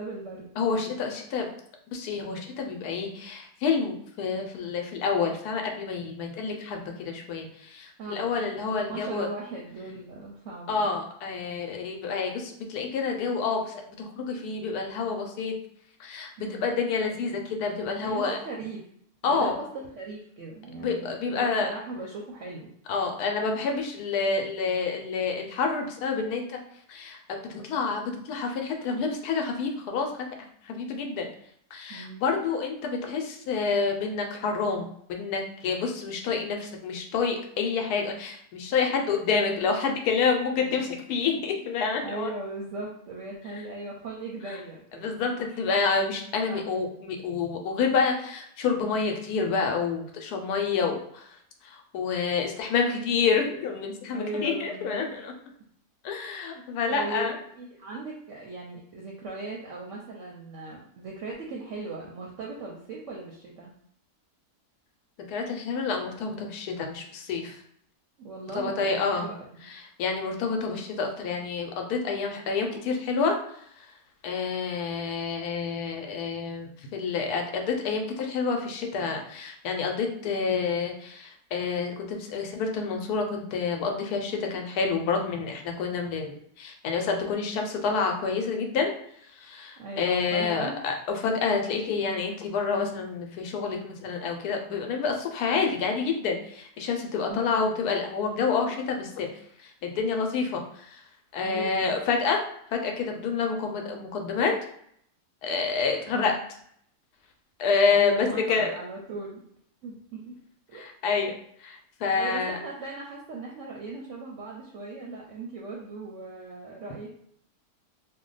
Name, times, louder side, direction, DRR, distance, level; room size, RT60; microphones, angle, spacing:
voice 1, 0.0-0.5 8.0-10.9 16.4-16.7 18.0-18.8 19.3-22.7 31.9-32.3 40.6-40.9 42.0-45.1 46.5-46.6 54.1-55.1 56.5-56.6 56.9-57.3 57.6-63.7 68.2-69.7 89.8-90.8 97.3-97.5 101.4-101.8 106.1-106.4 107.9-109.4 109.8-110.3 110.7-110.9 112.1-117.1, right 3 dB, 65° right, -2 dB, 0.8 m, -38 dB
voice 2, 0.6-1.5 1.9-9.3 10.7-15.5 16.0-16.3 16.6-18.4 19.2-19.6 20.8-21.7 22.9-26.6 26.9-30.1 30.6-31.3 31.7-42.3 44.5-44.6 45.0-51.3 51.6-55.3 56.0-57.3 65.3-67.6 68.5-69.3 69.7-73.9 74.2-88.9 89.4-99.3 99.6-101.0 101.3-102.4 102.7-104.5 105.4-106.3 107.6-108.7 110.7-111.3 111.6-112.6, left 5 dB, 80° left, 3 dB, 1.1 m, -28 dB
2.7 x 2.1 x 3.8 m, 0.66 s
omnidirectional pair, 1.6 m